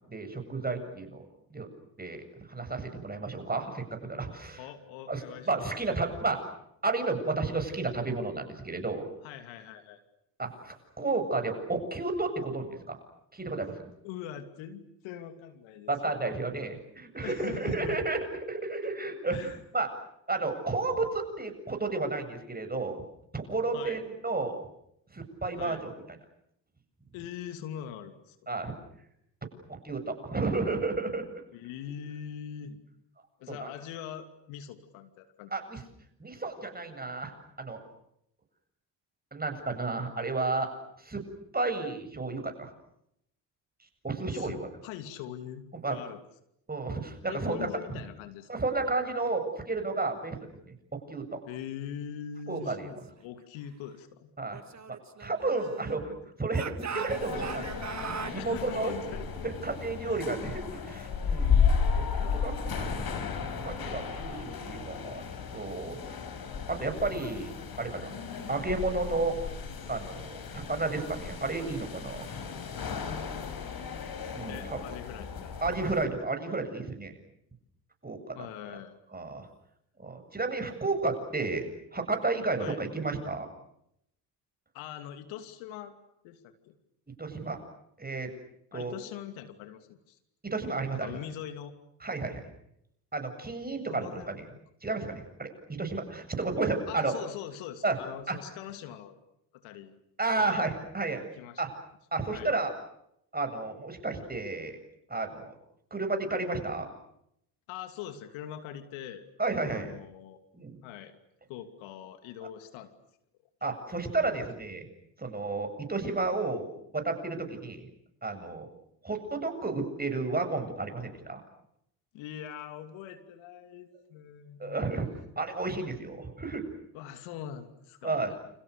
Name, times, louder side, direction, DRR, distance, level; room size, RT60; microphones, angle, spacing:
voice 1, 0.1-1.7 2.0-4.6 5.1-6.4 6.8-9.1 10.4-13.0 13.3-13.7 15.9-18.2 18.5-19.9 20.3-23.0 23.3-24.6 25.1-25.9 28.5-28.8 29.7-31.3 33.5-33.7 35.5-35.8 36.2-37.3 37.6-37.8 39.3-40.7 41.0-41.2 41.5-42.7 44.0-44.6 45.8-46.0 46.7-48.0 48.5-50.4 50.7-51.4 52.5-52.9 54.4-54.6 54.9-57.7 58.1-58.9 59.4-61.5 62.0-63.0 63.6-65.2 65.5-66.2 66.7-68.2 68.5-69.4 69.9-72.3 74.3-74.8 75.6-77.1 78.0-78.3 79.1-79.5 80.0-81.6 81.9-83.5 87.2-87.6 88.0-88.3 88.7-88.9 90.4-91.1 92.0-92.4 93.1-94.4 94.8-97.1 97.8-98.0 98.3-98.4 100.2-101.2 101.6-101.7 102.1-102.7 103.3-104.8 105.1-105.5 105.9-106.9 109.4-109.9 110.5-110.8 113.6-114.8 115.2-117.9 118.2-118.7 119.0-121.4 124.6-125.1 125.4-126.6 128.0-128.3, right 3 dB, 20° right, 6 dB, 7.8 m, -32 dB
voice 2, 4.6-5.7 9.2-10.0 14.0-16.2 17.2-18.0 19.3-19.6 23.7-24.0 25.6-25.9 27.1-28.4 31.5-32.8 33.4-35.5 44.3-46.2 47.3-48.5 51.5-54.3 55.7-56.1 56.9-57.1 58.3-59.2 60.0-60.4 74.5-75.6 78.3-79.0 82.6-82.8 84.7-86.0 86.2-86.7 88.7-90.2 90.9-91.7 93.9-94.6 96.9-99.2 99.5-100.0 100.3-100.7 101.4-101.6 102.3-102.6 107.7-109.3 109.7-110.4 110.8-111.1 111.5-112.9 122.1-124.8 126.9-128.4, left 10 dB, 65° left, 9 dB, 2.9 m, -42 dB
Speech / Shout, 54.5-56.1 56.5-58.4, right 6 dB, 35° right, 2.1 m, -39 dB
sound 1, 57.1-76.1, left 6 dB, 45° left, 5.5 m, -33 dB
29.5 x 29.0 x 6.7 m, 0.76 s
hypercardioid pair, 55°, 50 cm